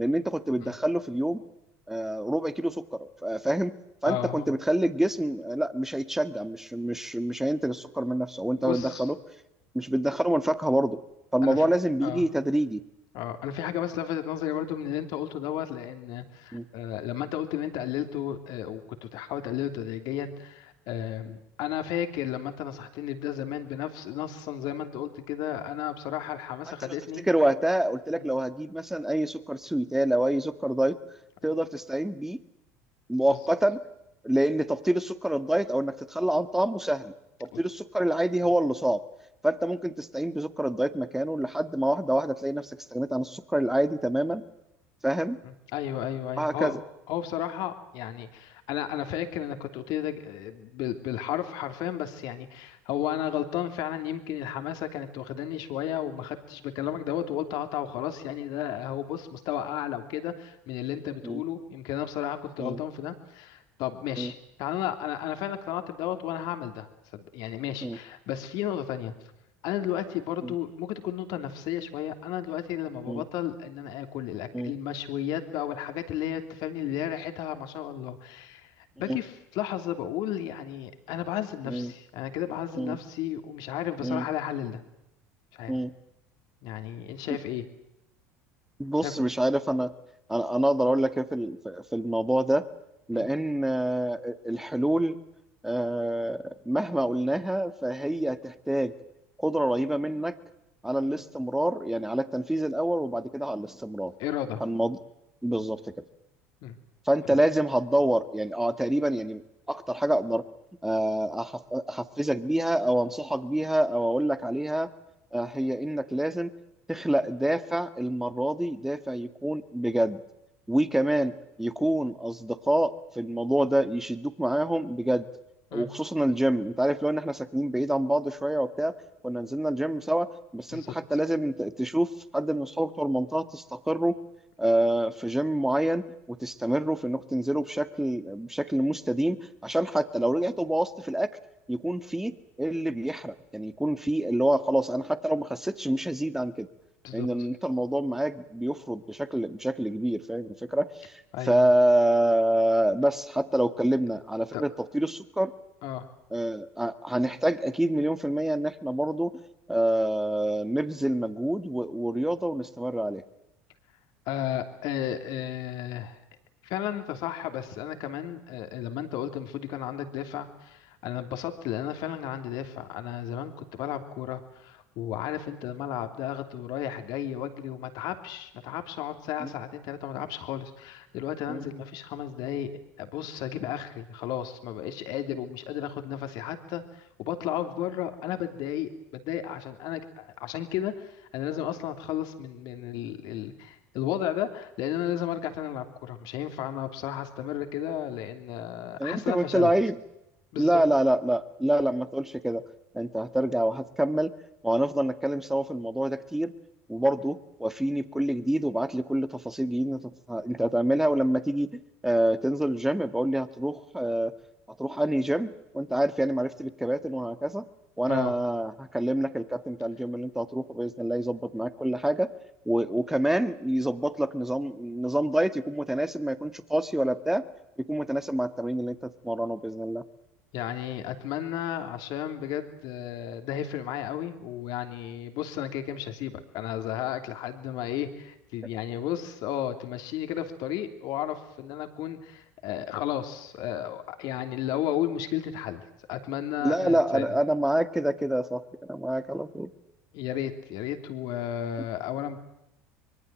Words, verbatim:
لان انت كنت بتدخله في اليوم آه، ربع كيلو سكر، ف- فاهم؟ فانت كنت اه بتخلي الجسم آه، لا مش هيتشجع، مش مش مش هينتج السكر من نفسه، وانت بص، بتدخله مش بتدخله من فاكهه برضه، انا فالموضوع في لازم بيجي اه تدريجي. اه انا في حاجه بس لفتت نظري برضو من اللي انت قلته دوت، لان م- آه لما انت قلت ان انت قللته آه وكنت بتحاول تقلله تدريجيا، آم، انا فاكر لما انت نصحتني بده زمان بنفس نصا زي ما انت قلت كده، انا بصراحه الحماسه حتى لو خدتني. تفتكر وقتها قلت لك لو هتجيب مثلا اي سكر سويتال او اي سكر دايت تقدر تستعين بيه بس مؤقتا، لان تبطيل السكر الدايت او انك تتخلى عن طعمه سهل، تبطيل السكر العادي هو اللي صعب. فانت ممكن تستعين بسكر الدايت مكانه لحد ما واحده واحده تلاقي نفسك استغنيت عن السكر العادي تماما، فاهم؟ مم. ايوه ايوه ايوه، وهكذا. هو هو بصراحه يعني، انا انا فاكر انك كنت قلت لي ده بال- بالحرف حرفيا، بس يعني هو انا غلطان فعلا، يمكن الحماسه كانت واخداني شويه وما خدتش بكلامك دوت وقلت اقطع وخلاص، يعني ده هو بص مستوى اعلى وكده من اللي انت م- بتقوله، يمكن انا بصراحه كنت م- غلطان في ده. طب م- ماشي تعالى، انا انا انا فعلا اقتنعت بدوت وانا هعمل ده صدق يعني، ماشي. م- بس في نقطة تانية، انا دلوقتي م- برضو ممكن تكون نقطة نفسية شوية، انا دلوقتي لما م- ببطل ان انا اكل الأك... م- المشويات بقى والحاجات اللي هي تفهمني اللي هي ريحتها ما شاء الله، باجي م- في لحظة بقول يعني انا بعذب م- نفسي، انا كده بعذب م- نفسي ومش عارف م- بصراحة الاقي حل ده، مش عارف. م- يعني انت شايف ايه؟ شايف. بص مش عارف انا، انا أنا اقدر اقول لك ايه في ال- في الموضوع ده، مم. لان آه، الحلول آه، مهما قلناها فهي تحتاج قدرة رهيبة منك على الاستمرار، يعني على التنفيذ الاول وبعد كده على الاستمرار. إرادة. فالموضوع بالظبط كده. مم. فانت اوكي. لازم هتدور يعني اه تقريبا، يعني اكتر حاجه اقدر آه، أحف- احفزك بيها او انصحك بيها او اقول لك عليها آه، هي انك لازم تخلق دافع المره دي، دافع يكون بجد، وكمان يكون اصدقاء في الموضوع ده يشدوك معاهم بجد. مم. وخصوصا الجيم، انت عارف لو ان احنا ساكنين بعيد عن بعض شويه وبتاع كنا نزلنا الجيم سوا، بس انت حتى بالظبط. لازم ت- تشوف حد من اصحابك بتوع المنطقه تستقروا آه، في جيم معين وتستمروا في انكم تنزلوا بشكل بشكل مستديم، عشان حتى لو رجعت وبوظت في الاكل يكون فيه اللي بيحرق، يعني يكون فيه اللي هو خلاص انا حتى لو ما خسيتش مش هزيد عن كده، لان بالظبط. انت الموضوع معاك بيفرض بشكل بشكل كبير، فاهم الفكره؟ ايوه. فبس حتى لو اتكلمنا على طب. فكره تبطيل السكر اه. آه، هنحتاج اكيد مليون في المية ان احنا برضو آه، نبذل مجهود و- ورياضة ونستمر عليها. آه آه آه فعلا انت صح، بس انا كمان آه لما انت قلت المفروض يكون عندك دافع، انا اتبسطت لان انا فعلا كان عندي دافع. انا زمان كنت بلعب كوره، وعارف انت الملعب ده اخده ورايح جاي واجري وما اتعبش، ما اتعبش، اقعد ساعه م- ساعتين ثلاثه ما اتعبش خالص. دلوقتي انا م- انزل ما فيش خمس دقايق، بص اجيب اخري خلاص، ما بقيتش قادر ومش قادر اخد نفسي حتى، وبطلع اقف بره انا بتضايق بتضايق عشان انا، عشان كده انا لازم اصلا اتخلص من من ال... ال... الوضع ده، لان انا لازم ارجع تاني العب كوره، مش هينفع انا بصراحه استمر كده، لان آه، يعني حاسس انت ان انا كنت فشلت. لعيب. لا لا بالظبط. لا لا لا لا، ما تقولش كده. انت هترجع وهتكمل وهنفضل نتكلم سوا في الموضوع ده كتير، وبرضه وافيني بكل جديد وابعت لي كل تفاصيل جديدة انت انت هتعملها، ولما تيجي آه، تنزل الجيم بقول لي هتروح آه، هتروح انهي جيم، وانت عارف يعني معرفتي بالكباتن وهكذا، وانا اه. هكلم لك الكابتن بتاع الجيم اللي انت هتروحه باذن الله يظبط معاك كل حاجه، و- وكمان يظبط لك نظام نظام دايت يكون متناسب، ما يكونش قاسي ولا بتاع، يكون متناسب مع التمرين اللي انت تتمرنه باذن الله. يعني اتمنى، عشان بجد آه، ده هيفرق معايا قوي، ويعني بص انا كده كده مش هسيبك، انا هزهقك لحد ما ايه، ت- يعني بص اه تمشيني كده في الطريق واعرف ان انا اكون آه خلاص، آه يعني اللي هو اقول مشكلتي اتحلت، اتمنى لا آه لا، انا تساعدني. انا معاك كده كده يا صاحبي، انا معاك على طول. يا ريت يا ريت، واولا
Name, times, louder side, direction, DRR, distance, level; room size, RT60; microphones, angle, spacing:
voice 1, 0.0-1.4 1.9-3.7 4.0-9.2 9.7-11.0 11.3-12.8 16.5-16.7 26.8-27.0 27.3-31.0 31.4-32.4 33.1-33.8 34.2-37.1 37.4-39.0 39.4-44.4 45.0-45.4 46.4-46.8 61.2-61.4 62.6-62.8 64.2-64.3 67.8-68.0 70.4-70.5 73.1-73.2 74.5-74.7 79.1-79.2 81.7-81.9 82.8-83.0 84.0-84.2 85.7-85.9 88.8-89.9 90.3-92.7 93.1-95.2 95.6-98.9 99.4-100.4 100.8-104.1 104.6-105.0 105.4-105.9 107.1-109.4 109.7-110.4 110.8-114.9 115.3-116.5 116.9-120.2 120.7-125.3 125.7-128.9 129.2-134.2 134.6-141.3 141.7-146.7 147.1-155.5 156.3-159.3 159.7-163.2 179.4-179.5 181.5-181.6 199.0-200.0 200.6-202.6 202.9-204.3 204.6-206.5 206.9-214.3 214.8-217.6 218.0-222.3 222.7-227.5 227.8-230.0 246.6-249.7, right 1 dB, 5° right, 10 dB, 1.9 m, -27 dB
voice 2, 4.1-4.5 8.6-9.1 11.4-11.7 12.0-12.2 13.1-27.3 28.1-28.3 31.4-31.5 37.5-37.6 45.4-46.8 47.1-69.1 69.6-84.8 85.5-85.7 86.6-87.7 89.0-89.1 93.1-93.2 101.1-101.2 104.2-104.6 106.6-106.8 125.7-125.9 130.7-130.9 147.0-147.3 151.3-151.7 154.5-154.6 155.8-156.1 164.3-166.2 166.6-182.7 183.0-199.7 200.5-200.8 218.1-218.3 230.5-245.8 246.1-247.2 250.1-252.4, left 11 dB, 60° left, 7 dB, 3.1 m, -33 dB
25.0 x 23.0 x 7.7 m, 0.85 s
hypercardioid pair, 70°, 8 cm